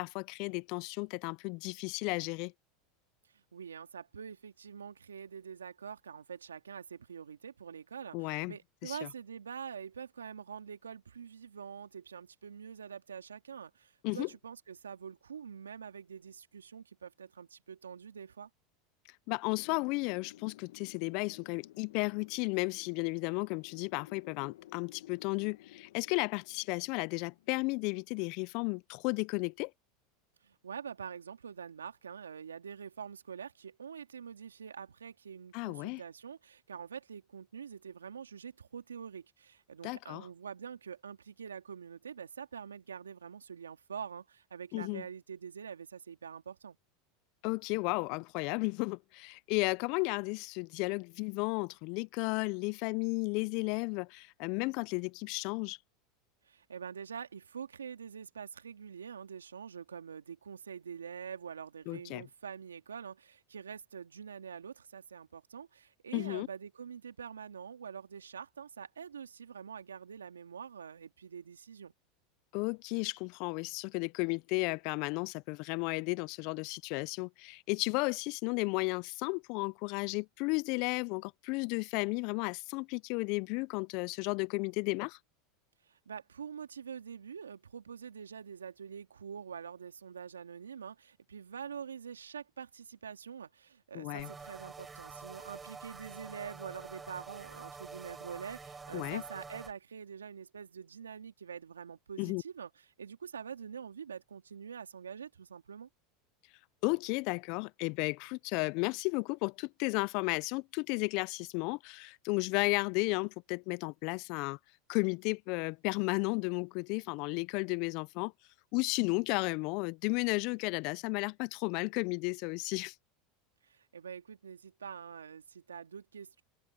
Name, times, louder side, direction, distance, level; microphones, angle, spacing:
voice 1, 0.0-2.5 8.1-8.5 8.8-9.1 14.0-14.3 19.3-29.7 35.5-36.0 39.8-40.3 44.7-45.0 47.4-55.8 61.9-62.2 66.1-66.5 72.5-85.2 93.9-94.3 98.9-99.2 102.2-102.4 106.8-114.6 114.9-118.3 118.7-122.9, left 29 dB, 55° left, 0.7 m, -33 dB
voice 2, 3.3-18.5 30.4-46.8 56.4-71.9 85.9-102.7 103.0-105.9 123.6-126.4, right 7 dB, 85° right, 2.4 m, -45 dB
Wind, 19.4-28.1, left 14 dB, 70° left, 2.0 m, -55 dB
sound 1, 94.2-99.7, right 5 dB, 20° right, 4.2 m, -48 dB
hypercardioid pair, 85°, 0 cm